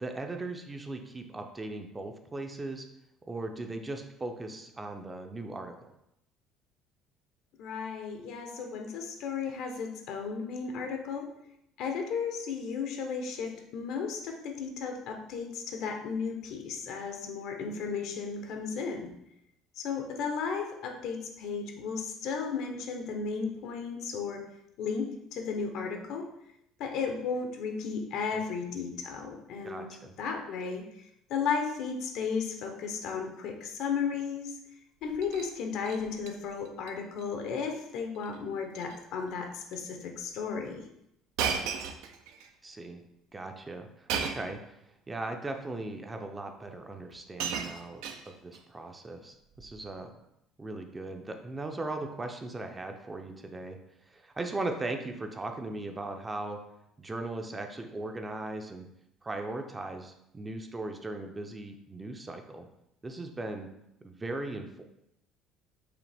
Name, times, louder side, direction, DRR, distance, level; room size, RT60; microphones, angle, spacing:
voice 1, 0.0-2.9 3.3-5.9 28.3-28.4 29.6-30.1 42.6-43.0 43.3-44.6 45.1-50.1 50.6-56.6 57.0-58.9 59.2-62.7 63.0-63.7 64.0-64.8, right 2 dB, 20° right, 5 dB, 0.5 m, -38 dB
voice 2, 7.6-11.3 11.8-19.1 19.8-24.4 24.8-26.3 26.8-34.6 35.0-40.8, left 5 dB, 70° left, 4 dB, 0.7 m, -34 dB
Shatter, 35.0-35.5 35.9-36.3 36.7-36.9 37.2-37.3 38.2-38.4 38.7-39.0 39.7-39.8 41.4-42.5 44.1-44.6 45.6-45.7 46.7-46.8 47.1-48.6 49.6-49.8, right 6 dB, 80° right, 0.4 m, -35 dB
4.9 x 2.8 x 3.4 m, 0.81 s
cardioid pair, 115°, 0 cm